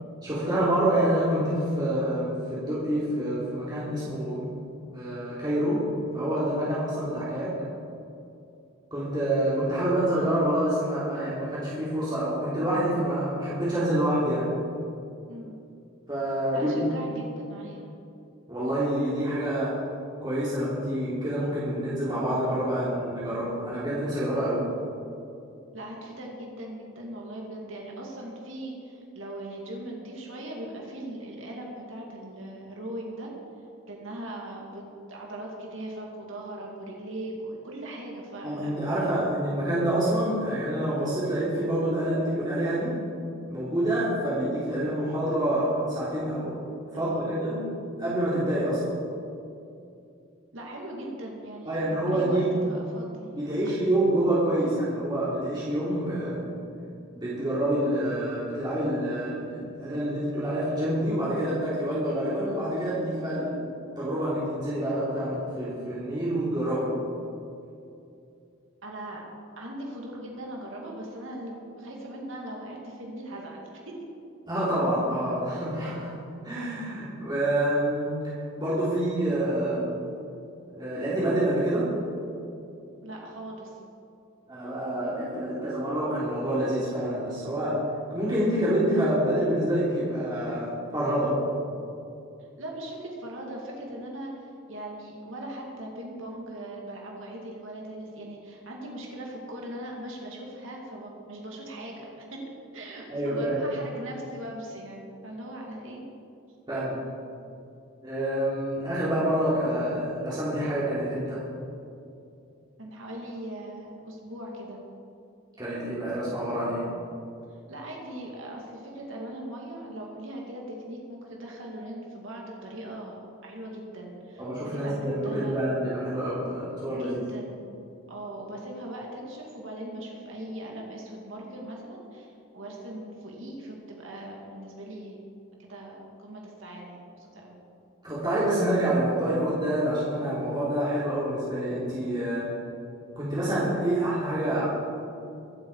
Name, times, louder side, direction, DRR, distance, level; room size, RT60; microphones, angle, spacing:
voice 1, 0.2-4.5 4.9-5.9 6.1-7.6 8.9-14.5 16.1-16.9 18.5-19.8 20.2-24.7 38.4-43.0 43.5-46.6 46.9-47.7 48.0-49.0 51.7-52.5 53.3-56.6 57.1-63.6 64.0-66.9 74.5-76.1 76.4-78.2 78.6-80.0 80.7-81.9 84.5-87.8 88.1-91.4 103.1-103.6 106.7-107.0 108.0-111.4 115.6-116.9 124.4-127.2 138.0-142.5 143.2-144.6, right 1 dB, 20° right, -10 dB, 3.0 m, -27 dB
voice 2, 15.3-15.6 16.5-17.9 25.7-33.3 33.9-39.1 46.9-47.7 50.5-53.7 68.8-69.3 69.6-73.9 83.0-83.8 92.6-102.4 102.7-106.0 112.8-114.8 117.5-125.8 126.9-127.6 128.1-135.2 135.6-137.6, right 1 dB, 65° right, -1 dB, 2.3 m, -40 dB
23.5 x 8.7 x 4.8 m, 2.6 s
head